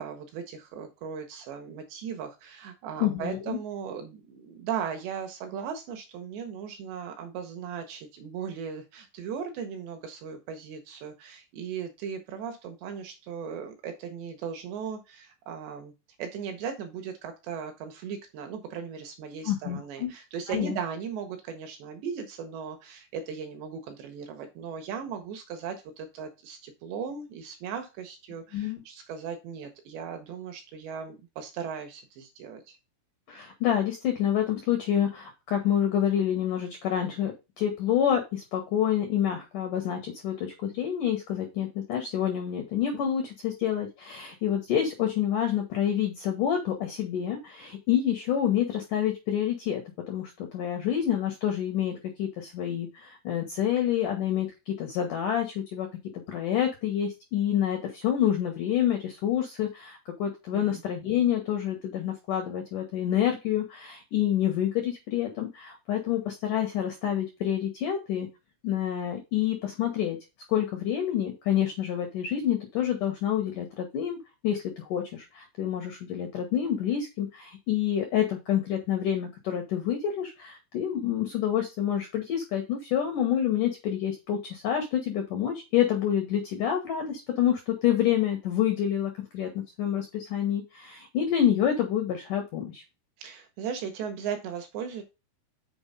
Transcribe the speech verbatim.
а, вот в этих, э, кроется мотивах. А, Мгм. поэтому, да, я согласна, что мне нужно обозначить более твёрдо немного свою позицию. И ты права в том плане, что это не должно, ам, это не обязательно будет как-то конфликтно, ну, по крайней мере, с моей стороны. Мгм. То есть они, да, Понятно. они могут, конечно, обидеться, но это я не могу контролировать. Но я могу сказать вот это т с теплом и с мягкостью, Мгм. ш сказать: "Нет". Я думаю, что я постараюсь это сделать. Да, действительно, в этом случае, как мы уже говорили немножечко раньше, тепло и спокойно, и мягко обозначить свою точку зрения и сказать: "Нет, ты знаешь, сегодня у меня это не получится сделать". И вот здесь очень важно проявить заботу о себе и еще уметь расставить приоритеты, потому что твоя жизнь, она ж тоже имеет какие-то свои, э, цели, она имеет какие-то задачи, у тебя какие-то проекты есть, и на это всё нужно время, ресурсы, какое-то твоё Мгм. настроение тоже ты должна вкладывать в это энергию и не выгореть при этом. Поэтому постарайся расставить приоритеты, э, и посмотреть, сколько времени, конечно же, в этой жизни ты тоже должна уделять родным. Если ты хочешь, ты можешь уделять родным, близким. И это конкретное время, которое ты выделишь, ты, м, с удовольствием можешь прийти и сказать: "Ну всё, мамуль, у меня теперь есть полчаса, что тебе помочь?" И это будет для тебя в радость, потому что ты время это выделила конкретно в своём расписании, и для неё это будет большая помощь. Знаешь, я этим обязательно воспользуюсь.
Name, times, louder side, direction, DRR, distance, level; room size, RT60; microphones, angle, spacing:
voice 1, 0.0-15.9 16.2-32.8 60.5-60.8 93.2-95.0, right 7 dB, 75° right, 6 dB, 2.8 m, -37 dB
voice 2, 3.0-3.6 19.5-20.1 20.5-20.8 28.5-28.8 33.3-49.8 50.1-55.9 56.3-68.3 68.6-70.2 70.5-92.8, left 10 dB, 85° left, 4 dB, 1.8 m, -28 dB
7.1 x 4.6 x 5.4 m, 0.26 s
omnidirectional pair, 5.8 m